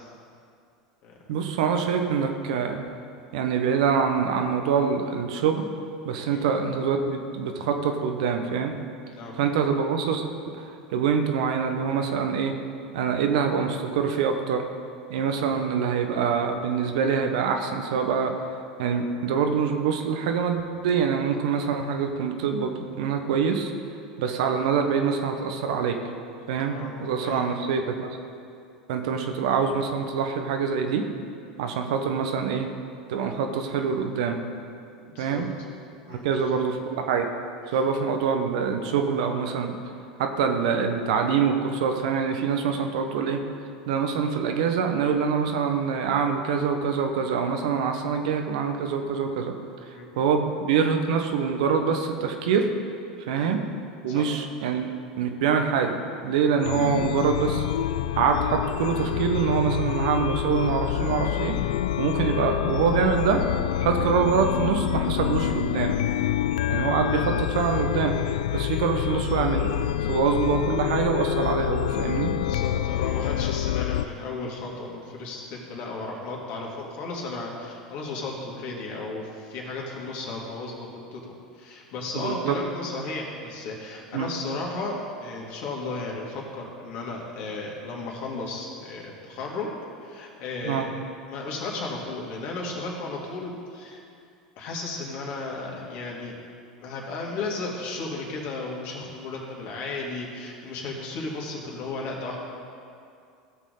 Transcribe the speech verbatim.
بص، انا شايف انك آه، يعني بعيدا عن عن موضوع ال- الشغل، بس انت انت دلوقتي بت- بتخطط لقدام، فاهم؟ اه. فانت هتبقى باصص لبوينت معينه، اللي هو مثلا ايه، انا ايه اللي هبقى مستقر فيه اكتر، ايه مثلا اللي هيبقى بالنسبه لي هيبقى احسن، سواء بقى يعني انت برضه مش بتبص لحاجه ماديه، يعني ممكن مثلا حاجه تكون بتقبض منها كويس، بس على المدى البعيد مثلا هتأثر عليك، فاهم؟ اه، هتأثر على فاهم. نفسيتك مثلا. فانت مش هتبقى عاوز مثلا تضحي بحاجة زي دي عشان خاطر مثلا ايه، تبقى مخطط حلو لقدام، فاهم؟ بالظبط. اه. هكذا برضه في كل حاجة، سواء بقى في موضوع ال- الشغل أو مثلا حتى ال- التعليم والكورسات، فاهم؟ يعني في ناس مثلا تقعد تقول إيه، ده أنا مثلا في الأجازة ناوي إن أنا مثلا أعمل كذا وكذا وكذا، أو مثلا على السنة الجاية أكون أعمل كذا وكذا وكذا. مم. فهو بيرهق نفسه بمجرد بس التفكير، فاهم؟ صح. ومش يعني مش بيعمل حاجة. ليه؟ لأن هو مجرد بس قعد حط كل تفكيره إن هو مثلا أنا هعمل وأسوي معرفش إيه معرفش إيه، وممكن يبقى وهو بيعمل ده خد قرار غلط في النص ما حسبلوش لقدام. يعني هو قعد بيخطط فعلا لقدام، بس في قرار في النص وقع منه، فبوظ له بقى كل حاجة وأثر عليه هو، فاهمني؟ بالظبط، اللي هو ما خدش السيناريو من اول خطوه، من فيرست ستيب، لا هو راح نط على فوق خالص. انا خلاص وصلت اوريدي، او في حاجات في النص هتبوظ له خطته. بس اه بالظبط. كلامك ده صحيح. بس انا مم. الصراحه ان شاء الله يعني بفكر ان انا آه، لما اخلص آه، التخرج اه. آه، ما بشتغلش على طول، لان انا لو اشتغلت على طول حاسس ان انا يعني هبقى ملزق في الشغل كده، ومش هاخد المرتب العالي، ومش هيبصوا لي بصة اللي هو لا ده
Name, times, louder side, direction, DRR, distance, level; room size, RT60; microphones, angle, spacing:
voice 1, 1.3-2.8 3.3-5.7 6.0-8.7 9.4-10.2 10.9-12.5 12.9-14.7 15.1-18.5 18.8-23.7 24.2-26.0 26.5-28.1 28.9-31.1 31.6-32.7 33.1-34.4 35.2-35.5 36.1-37.3 37.7-39.7 40.2-43.4 43.9-49.5 50.2-52.7 53.3-53.6 54.0-56.0 56.2-57.7 58.2-61.7 62.0-63.4 63.8-65.9 66.7-69.7 70.1-72.3 82.2-82.5 84.1-84.3 90.6-90.9, right 6 dB, 65° right, 5 dB, 1.1 m, -25 dB
voice 2, 35.0-35.4 36.0-36.5 49.9-50.1 53.4-53.5 54.1-54.2 67.0-67.1 72.3-89.7 90.0-90.9 91.3-94.0 94.6-96.4 96.8-102.4, left 3 dB, 55° left, -2 dB, 2.6 m, -34 dB
Chime, 56.6-74.0, left 12 dB, 75° left, 0.3 m, -27 dB
16.5 x 6.3 x 4.1 m, 2.4 s
hypercardioid pair, 85°, 4 cm